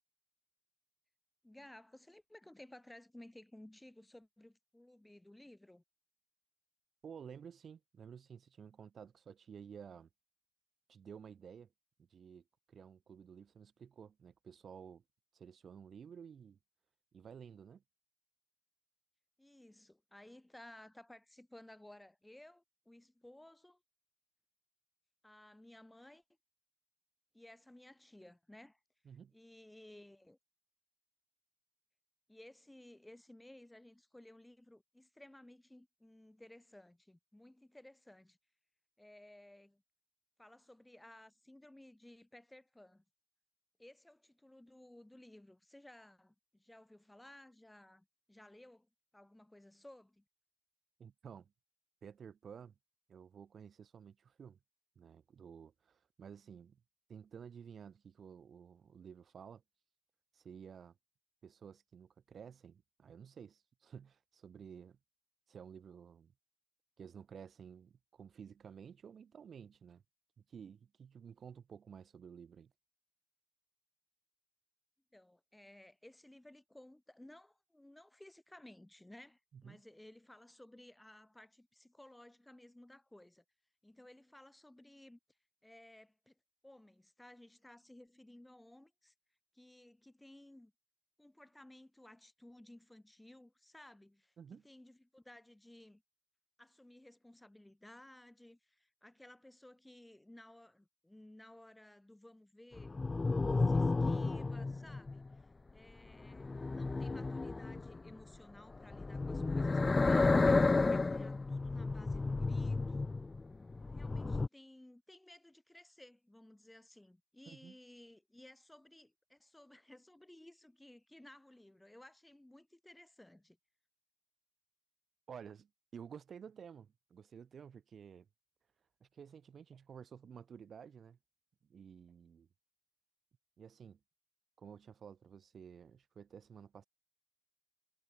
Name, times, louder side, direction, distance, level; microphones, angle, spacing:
voice 1, 1.4-5.8 19.4-23.8 25.2-26.2 27.3-28.8 29.3-30.4 32.3-38.4 39.0-39.8 40.4-43.0 43.8-50.2 75.1-83.4 83.8-85.2 85.6-86.3 86.6-89.1 89.5-90.7 91.2-96.0 96.6-103.0 103.7-113.1 113.9-123.6, left 1 dB, 10° left, 4.7 m, -58 dB
voice 2, 7.0-10.1 10.9-11.7 12.0-15.0 15.3-16.6 17.1-17.8 29.0-29.3 51.0-51.5 52.0-52.8 53.1-54.6 55.0-56.8 57.1-59.6 60.3-61.0 61.4-65.0 65.5-66.3 67.0-70.0 70.5-72.7 79.5-79.8 94.4-94.7 117.5-117.8 125.3-128.3 129.0-131.2 131.7-132.5 133.6-134.0 134.6-136.9, right 7 dB, 50° right, 5.8 m, -53 dB
sound 1, 102.8-105.3 106.3-108.1 108.9-113.4 113.7-114.5, left 3 dB, 25° left, 0.7 m, -32 dB
cardioid pair, 90°, 0 cm